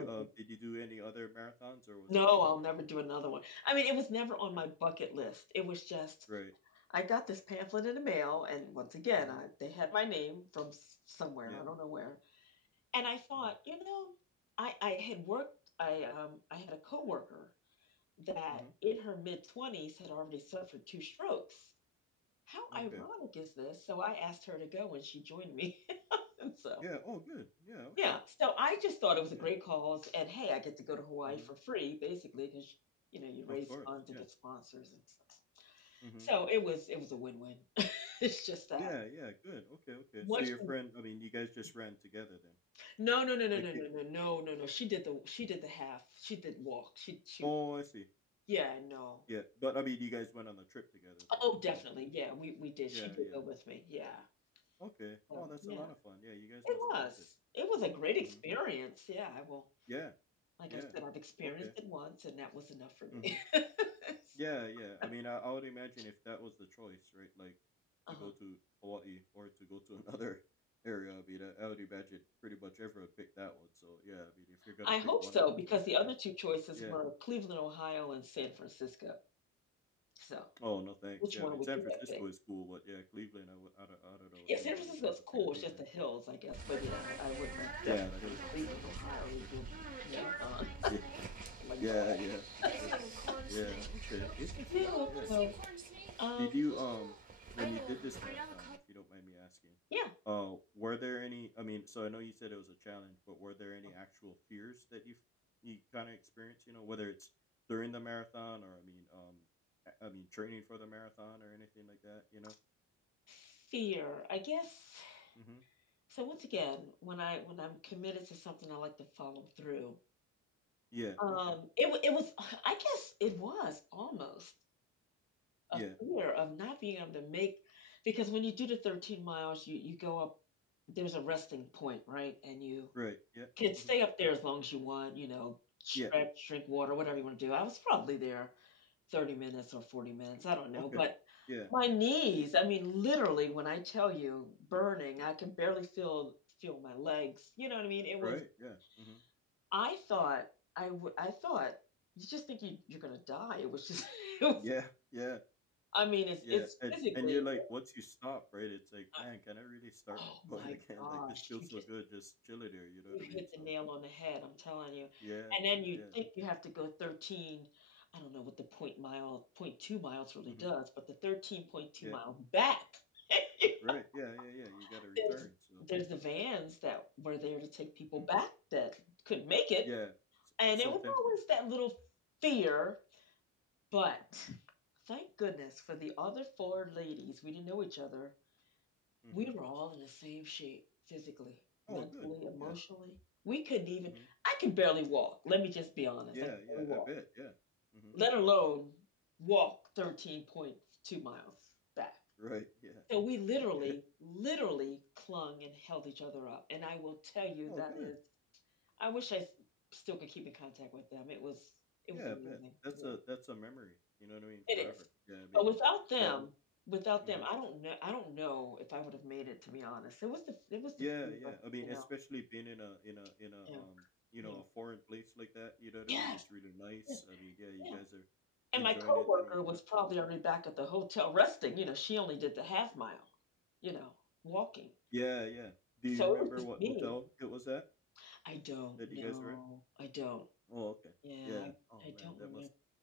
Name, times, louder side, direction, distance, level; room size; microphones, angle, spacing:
voice 1, 0.0-2.1 6.3-6.5 9.3-9.4 11.4-11.6 13.4-13.5 18.5-18.7 22.7-23.0 26.8-28.2 29.3-29.5 31.2-31.5 33.5-34.3 36.0-36.3 38.8-42.6 43.5-43.8 47.4-48.1 49.3-51.3 51.7-51.8 52.9-53.4 54.8-56.6 57.0-57.1 58.3-58.4 59.9-60.1 60.7-60.9 61.4-61.7 63.1-63.4 64.3-66.5 66.8-67.5 68.1-68.6 68.8-70.4 70.8-74.9 75.2-75.4 76.8-77.0 80.6-84.7 85.0-85.1 85.5-85.8 86.6-86.8 87.8-89.6 90.9-91.0 91.8-92.4 92.8-92.9 93.5-95.3 96.4-97.1 97.5-99.8 100.3-105.1 105.6-107.3 107.7-109.4 109.9-112.5 115.4-115.6 120.9-121.6 125.7-126.0 132.9-133.5 135.9-136.1 140.9-141.0 141.5-141.7 148.2-149.2 154.6-155.4 156.4-160.2 160.5-163.7 165.2-165.6 165.9-166.1 170.5-170.7 172.0-172.2 173.8-175.8 178.2-178.3 179.8-180.1 180.8-181.1 189.2-189.5 191.9-192.3 192.6-192.7 194.1-194.2 196.3-197.5 197.9-198.2 202.4-203.0 203.8-204.0 207.7-208.1 212.1-213.9 214.2-214.9 215.3-215.6 216.2-216.5 217.2-217.5 221.0-224.0 224.3-228.2 228.8-229.2 235.1-235.7 236.0-237.8 239.0-239.6 240.7-241.1 241.4-242.7, left 2 dB, 10° left, 1.3 m, -46 dB
voice 2, 2.1-6.1 6.9-10.8 11.1-12.2 12.9-14.1 14.6-15.4 15.8-17.4 18.3-21.7 22.5-25.8 26.1-26.8 28.0-32.7 33.1-34.0 34.4-34.9 35.6-38.9 40.2-40.7 42.7-47.5 48.5-49.2 51.4-54.3 55.3-55.9 56.6-59.6 60.6-64.1 68.1-68.3 74.8-79.2 80.2-80.4 81.3-82.2 84.5-87.9 88.5-89.7 90.0-90.9 91.6-92.2 92.6-93.0 93.5-93.6 94.7-95.5 96.2-96.5 99.9-100.1 112.4-112.5 113.3-115.3 116.1-118.9 119.2-120.0 121.2-124.5 125.7-130.3 131.0-132.9 133.6-135.5 135.8-138.5 139.1-141.1 141.7-146.3 146.6-148.4 149.7-150.5 150.7-151.7 152.2-154.6 155.9-156.6 156.9-157.6 159.1-159.2 160.1-161.5 163.1-170.8 171.2-172.8 173.3-174.0 174.8-175.5 175.9-179.0 179.3-179.9 180.6-181.9 182.4-183.0 183.9-184.6 185.1-188.3 189.3-190.8 191.1-191.6 191.9-193.1 193.4-197.1 198.1-198.9 199.4-200.7 201.0-201.5 202.0-202.1 203.1-208.1 209.0-209.4 209.9-211.7 212.1-212.5 213.0-213.1 214.7-214.9 215.5-216.5 216.9-220.9 221.2-221.3 221.8-222.0 223.7-223.8 224.4-224.6 226.1-226.4 227.1-227.2 227.4-227.5 227.8-228.0 228.7-233.2 233.8-234.1 234.4-234.9 236.2-236.5 236.8-237.1 238.3-240.4 241.2-241.7 242.0-242.7, left 6 dB, 55° left, 1.5 m, -37 dB
sound 1, 86.5-98.8, right 4 dB, 25° right, 1.3 m, -45 dB
7.4 x 3.1 x 5.7 m
cardioid pair, 90°, 30 cm